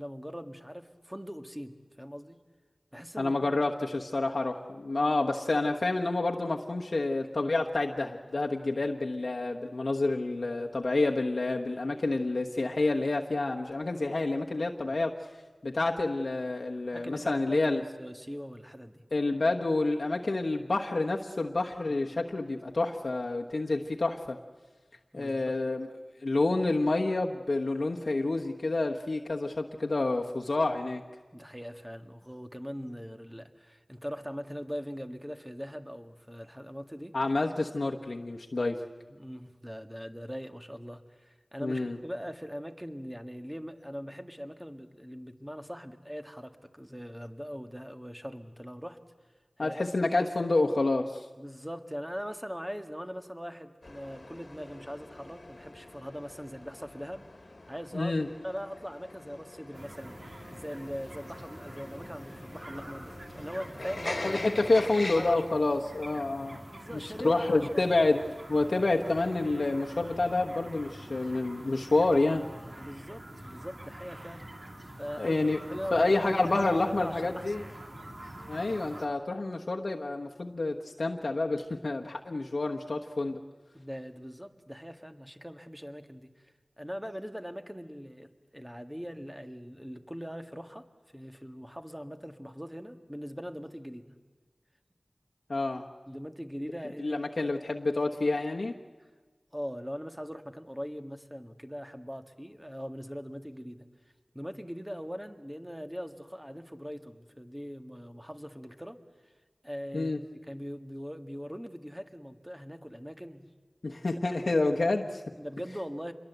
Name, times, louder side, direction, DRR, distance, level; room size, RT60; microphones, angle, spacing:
voice 1, 0.0-2.4 2.9-3.5 16.9-19.0 25.1-25.6 31.3-37.1 39.1-49.0 49.6-49.8 51.4-57.3 57.7-58.1 58.4-60.2 60.5-64.4 64.8-65.4 66.7-67.7 72.8-74.5 75.0-75.4 75.7-77.8 83.7-86.3 86.8-90.9 91.1-94.2 96.1-97.2 99.5-103.9 104.3-109.0 109.6-110.1 110.5-113.5 115.4-116.1, equal, 5° right, 7 dB, 1.8 m, -41 dB
voice 2, 3.2-15.1 15.6-17.8 19.1-24.4 25.1-25.9 26.2-31.0 37.1-38.8 41.6-42.0 49.6-51.3 57.9-58.3 64.2-66.6 66.9-68.2 68.5-72.4 75.2-75.6 75.9-77.6 78.5-83.4 95.5-95.8 97.0-98.8 109.9-110.2 113.8-115.2, left 2 dB, 70° left, 0 dB, 1.2 m, -28 dB
sound 1, 53.8-65.4, left 2 dB, 55° left, 1.8 m, -43 dB
sound 2, 59.7-79.1, right 1 dB, 55° right, 3.1 m, -46 dB
27.5 x 22.0 x 8.1 m, 1.3 s
wide cardioid pair, 55°, 0 cm